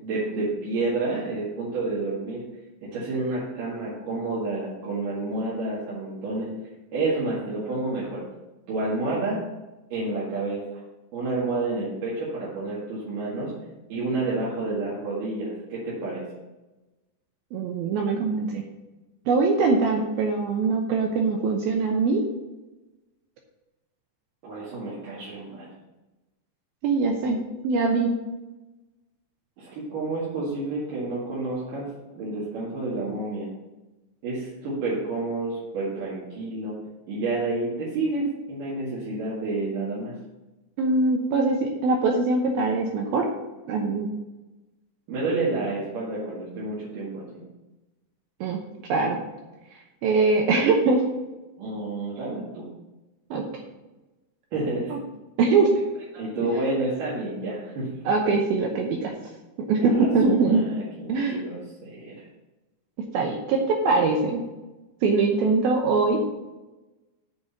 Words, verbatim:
de, de piedra, eh, punto de dormir, estás en una cama cómoda, con almohadas a montones. Es más, te lo pongo mejor. Tu almohada en la cabeza, una almohada en el pecho para poner tus manos y una debajo de las rodillas. ¿Qué te parece? Mm, no me convence. Lo voy a intentar, pero no creo que me funcione a mí. Por eso me cayó mal. Sí, ya sé, ya vi. Es que ¿cómo es posible que no conozcas el descanso de la momia? Es súper cómodo, súper tranquilo y ya de ahí te sigues y no hay necesidad de nada más. Mm, posici- la posición que tal es mejor. Mm, Me duele la espalda cuando estoy mucho tiempo así. mm, raro. Eh, Mm, rara tú. ok. Y tú, bueno, está bien ya. Ok, sí, lo que digas. A su máquina, qué grosera. Está bien. ¿Qué te parece si lo intento hoy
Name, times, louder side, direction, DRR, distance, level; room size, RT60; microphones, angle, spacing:
voice 1, 0.0-2.4 2.8-6.5 6.9-8.2 8.7-9.4 9.9-10.8 11.1-13.5 13.9-16.2 24.4-25.7 29.6-31.9 32.1-33.5 34.2-36.8 37.1-40.1 45.1-47.2 51.6-52.7 54.5-54.9 56.1-58.0 59.8-62.1, right 2 dB, 55° right, -8 dB, 3.1 m, -29 dB
voice 2, 17.5-18.6 19.3-22.2 26.8-27.4 27.6-28.1 40.8-43.3 43.7-44.1 48.4-48.6 48.9-49.2 50.0-51.0 53.3-53.4 54.9-55.0 55.4-55.7 58.1-59.1 59.7-60.6 61.1-61.4 63.1-64.4 65.0-66.3, right 3 dB, 80° right, 1 dB, 2.2 m, -22 dB
8.2 x 5.4 x 6.9 m, 1.1 s
omnidirectional pair, 5.3 m